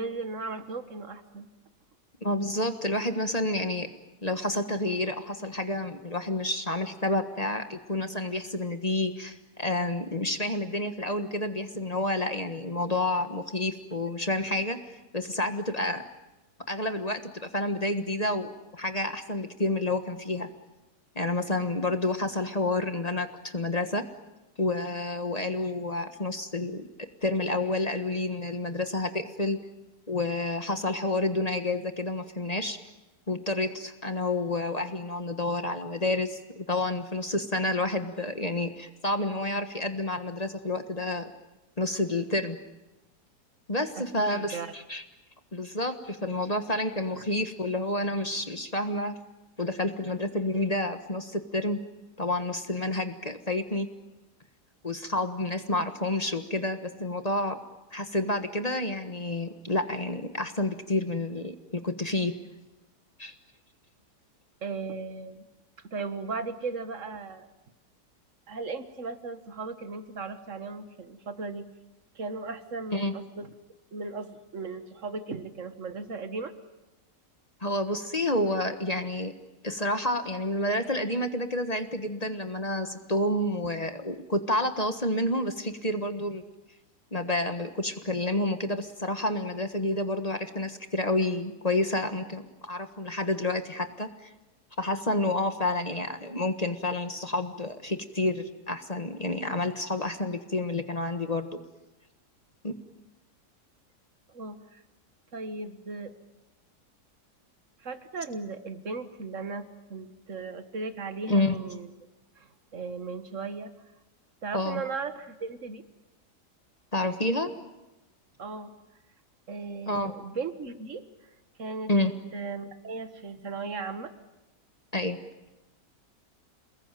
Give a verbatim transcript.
ان انا عملتهم كانوا احسن. ما بالظبط الواحد مثلا يعني لو حصل تغيير او حصل حاجه الواحد مش عامل حسابها بتاع يكون مثلا بيحسب ان دي آم، مش فاهم الدنيا في الاول كده بيحسب ان هو لا يعني الموضوع مخيف ومش فاهم حاجه. بس ساعات بتبقى اغلب الوقت بتبقى فعلا بدايه جديده وحاجه احسن بكتير من اللي هو كان فيها. يعني أنا مثلا برضو حصل حوار ان انا كنت في المدرسه و... وقالوا في نص الترم الاول قالوا لي ان المدرسه هتقفل وحصل حوار ادونا اجازه كده ما فهمناش واضطريت انا و- واهلي نقعد ندور على مدارس. طبعا في نص السنه الواحد يعني صعب ان هو يعرف يقدم على المدرسه في الوقت ده في نص الترم. بس اكيد. فبس بالظبط فالموضوع فعلا كان مخيف واللي هو انا مش مش فاهمه. ودخلت المدرسه الجديده في نص الترم طبعا نص المنهج فايتني واصحاب ناس ما اعرفهمش وكده. بس الموضوع حسيت بعد كده يعني لا يعني احسن بكتير من اللي كنت فيه. آه، طيب وبعد كده بقى، هل انت مثلا صحابك اللي انت اتعرفتي عليهم في الفترة دي كانوا احسن من مم. اصل من اصل من صحابك اللي كانوا في المدرسة القديمة؟ هو بصي هو يعني الصراحة يعني من المدرسة القديمة كده كده زعلت جدا لما أنا سبتهم و- وكنت على تواصل منهم بس في كتير برضو ما, ب... ما كنتش بكلمهم وكده. بس الصراحة من المدرسة الجديدة برضو عرفت ناس كتير قوي كويسة ممكن أعرفهم لحد دلوقتي حتى. فحاسة إنه اه فعلا يعني ممكن فعلا الصحاب في كتير أحسن. يعني عملت صحاب أحسن بكتير من اللي كانوا عندي برضو. اه. طيب، فاكرة ال- البنت اللي انا كنت قلت لك عليها أمم. من آه، من شوية؟ تعرفي ان انا اه اعرف البنت دي؟ تعرفيها؟ اه. آه، اه. بنتي دي كانت أمم. آه، هي في ثانوية عامة. أيوه.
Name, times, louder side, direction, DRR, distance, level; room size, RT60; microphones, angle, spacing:
voice 1, 0.0-1.5 44.0-44.7 47.2-47.3 64.6-65.4 65.8-67.5 68.5-71.7 72.2-73.5 73.9-76.5 104.3-104.8 105.3-106.1 107.8-111.9 112.4-113.7 114.4-115.8 118.4-118.7 119.5-121.0 121.6-121.9 122.3-124.1, right 4 dB, 50° right, 10 dB, 1.9 m, -36 dB
voice 2, 2.2-3.9 4.2-14.8 15.1-16.0 16.7-20.5 21.1-24.0 24.6-29.6 30.1-32.8 33.3-41.3 41.8-42.6 43.7-45.0 45.5-49.2 49.6-51.8 52.2-53.9 54.8-57.6 57.9-62.3 63.2-63.3 72.9-73.1 77.6-79.3 79.6-86.4 87.1-94.3 94.8-101.5 102.6-102.7 111.3-111.6 114.5-114.8 116.9-117.5 119.9-120.1 121.9-122.1 124.9-125.2, left 2 dB, 25° left, 8 dB, 1.4 m, -29 dB
28.5 x 20.5 x 9.2 m, 1.0 s
omnidirectional pair, 1.8 m